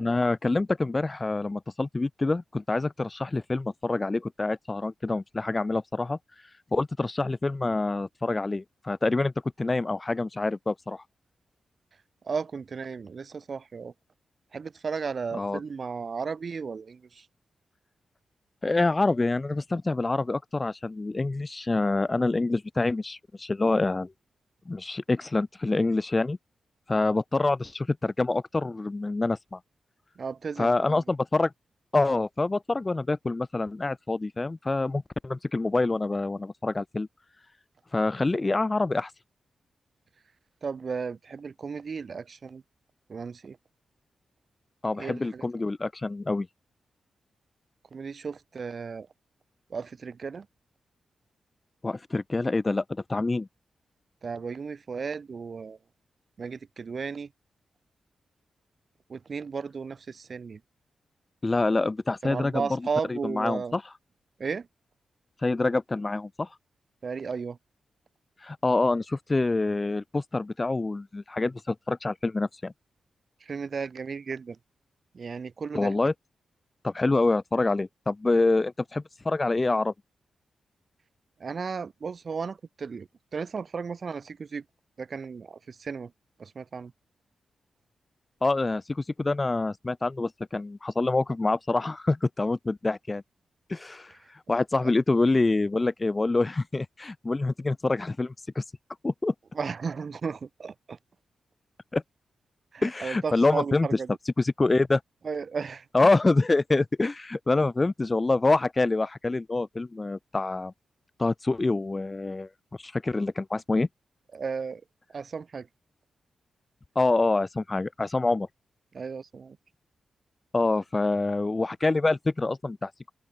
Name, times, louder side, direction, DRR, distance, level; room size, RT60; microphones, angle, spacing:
voice 1, 0.0-6.2 6.7-9.3 9.6-11.0 15.3-15.6 18.6-24.1 24.7-26.4 26.9-29.6 30.6-31.5 31.9-37.1 37.9-39.1 44.8-46.5 51.8-52.8 53.1-53.5 61.4-62.8 63.1-63.8 65.4-66.5 68.4-72.7 75.7-76.1 76.8-79.9 88.4-93.2 93.7-94.1 94.5-98.6 99.0-99.3 101.9-102.0 102.8-104.0 104.4-105.0 105.9-110.7 111.2-112.5 112.8-113.9 117.0-118.5 120.5-122.9, left 2 dB, 20° left, 2.2 m, -26 dB
voice 2, 12.3-13.9 14.5-17.2 30.2-31.0 40.6-42.6 43.1-43.6 45.0-45.4 47.9-49.1 49.7-50.5 54.2-55.8 56.4-57.3 59.1-60.6 62.2-63.8 64.4-64.7 67.0-67.6 73.4-74.6 75.1-75.9 81.4-83.1 83.3-84.6 85.0-86.1 86.4-86.9 94.8-94.9 99.5-101.0 102.7-104.2 105.2-105.8 114.3-114.8 115.1-115.7 118.9-119.6, right 5 dB, 45° right, 6.6 m, -34 dB
open air
wide cardioid pair, 150°, 0 cm